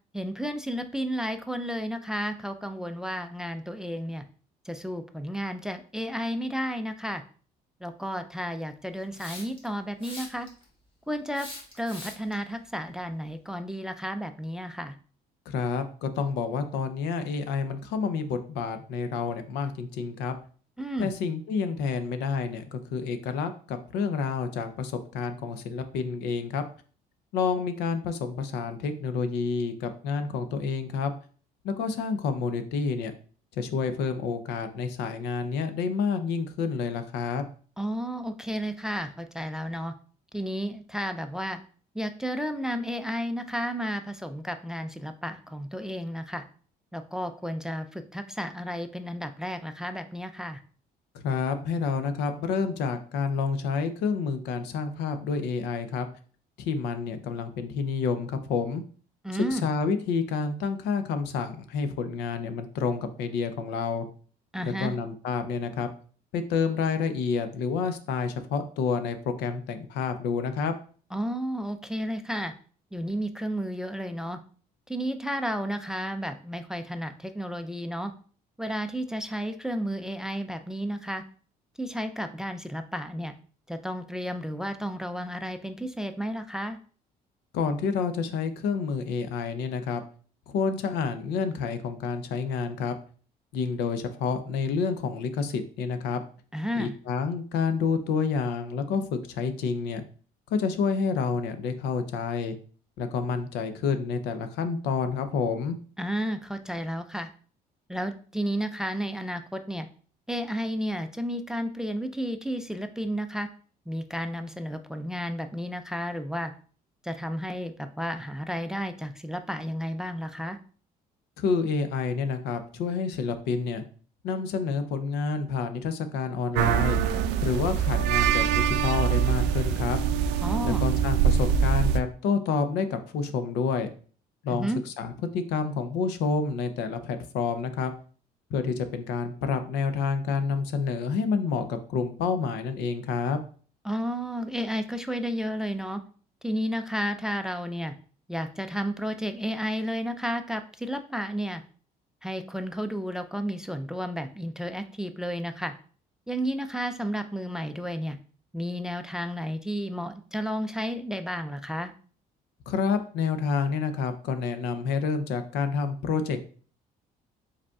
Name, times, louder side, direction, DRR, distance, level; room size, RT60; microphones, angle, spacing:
voice 1, 0.1-4.2 4.7-7.2 7.8-10.5 11.1-11.5 11.8-14.9 20.8-21.1 37.8-39.9 40.3-41.6 41.9-46.4 46.9-50.6 59.2-59.7 64.5-64.9 71.1-72.5 72.9-74.4 74.9-78.1 78.6-81.2 81.8-83.3 83.7-86.8 96.5-97.0 106.0-107.3 107.9-109.9 110.3-113.5 113.9-116.5 117.0-120.6 130.4-130.9 134.5-134.8 143.8-146.0 146.4-147.9 148.3-151.6 152.2-155.7 156.3-158.2 158.5-161.9, equal, 5° right, 8 dB, 0.3 m, -32 dB
Hiss, 9.1-9.7 10.0-10.6 11.3-12.3, left 2 dB, 30° left, 1.5 m, -41 dB
voice 2, 15.5-20.3 21.0-26.6 27.3-31.1 31.6-33.1 33.6-37.5 51.1-56.1 56.6-58.8 59.5-64.0 64.6-65.9 66.3-70.7 87.5-90.0 90.5-92.9 93.5-96.2 96.8-100.0 100.5-102.5 103.0-105.8 121.4-123.8 124.2-127.0 127.4-130.0 130.6-133.9 134.4-137.9 138.5-143.4 162.7-166.4, left 5 dB, 85° left, 9 dB, 0.6 m, -29 dB
sound 1, 126.5-132.0, right 8 dB, 85° right, 0.4 m, -24 dB
5.0 x 4.1 x 2.3 m, 0.42 s
cardioid pair, 110°, 17 cm